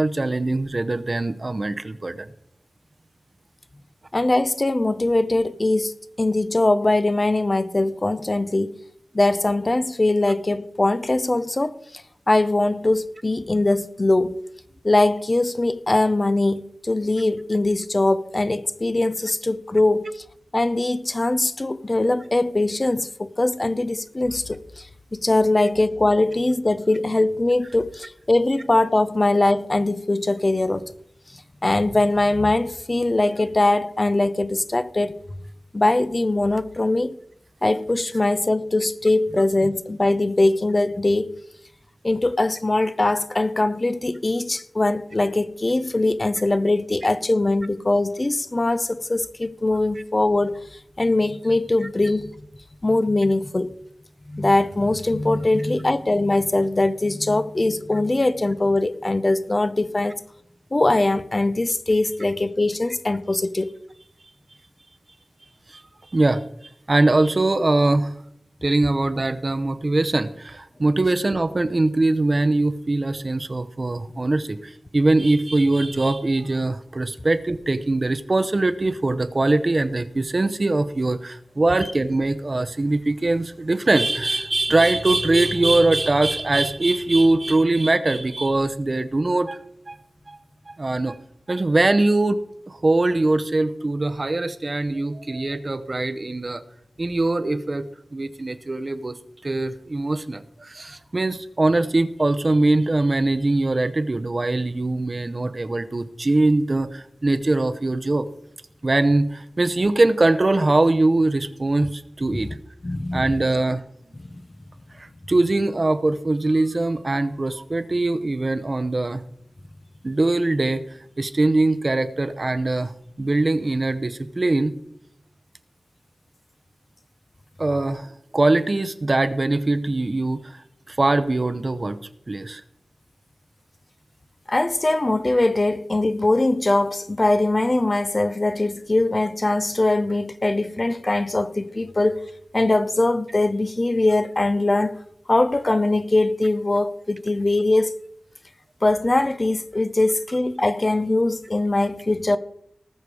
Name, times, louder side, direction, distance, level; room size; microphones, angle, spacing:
voice 1, 0.0-2.3 65.7-65.8 66.1-66.4 66.9-68.1 68.6-89.6 89.9-90.0 90.3-90.4 90.7-91.2 91.5-92.4 92.7-96.6 97.0-97.9 98.1-99.2 99.4-108.3 108.8-112.5 113.1-113.8 115.0-119.2 120.0-120.8 121.2-124.7 127.6-130.6 130.9-132.0 132.3-132.6, right 2 dB, 40° right, 0.8 m, -22 dB
voice 2, 4.1-5.9 6.2-8.7 9.1-14.4 14.8-20.2 20.5-24.9 25.1-30.9 31.6-35.2 35.7-37.1 37.6-41.3 42.0-50.6 51.0-52.3 52.8-53.7 54.3-60.2 60.7-63.7 112.3-112.4 112.8-113.2 114.3-114.4 134.5-142.2 142.5-145.0 145.3-147.9 148.8-152.4, left 2 dB, 35° left, 0.7 m, -21 dB
19.0 x 6.7 x 4.8 m
wide cardioid pair, 75°, 0 cm